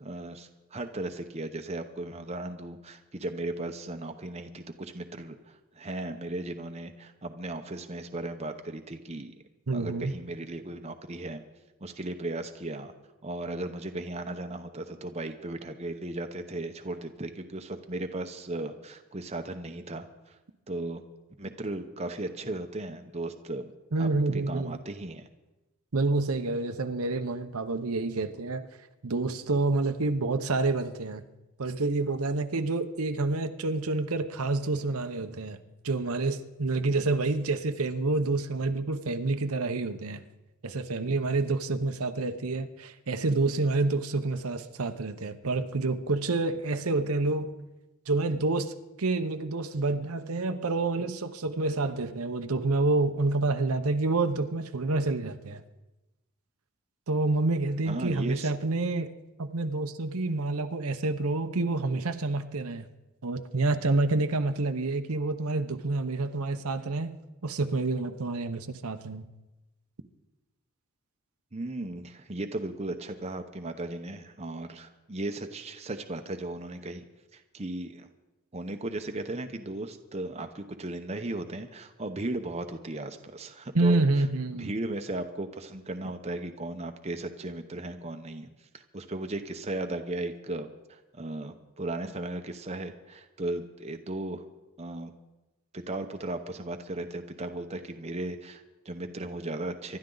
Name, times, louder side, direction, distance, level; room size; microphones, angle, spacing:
voice 1, 0.0-9.3 9.7-11.4 11.8-12.9 13.2-20.3 20.7-21.0 21.4-23.7 24.0-25.2 37.0-37.2 57.9-58.5 71.5-77.0 77.3-78.1 78.5-84.0 84.6-88.5 88.7-94.4 94.8-95.1 95.7-100.0, right 2 dB, 30° right, 0.9 m, -36 dB
voice 2, 9.7-10.1 23.9-24.8 25.9-28.7 29.0-31.2 31.6-35.6 35.8-40.2 40.6-47.5 48.1-48.7 49.0-55.6 57.1-59.1 59.4-62.9 63.2-67.1 67.4-69.3 83.7-84.7, right 3 dB, 80° right, 0.9 m, -28 dB
25.5 x 12.0 x 3.9 m
head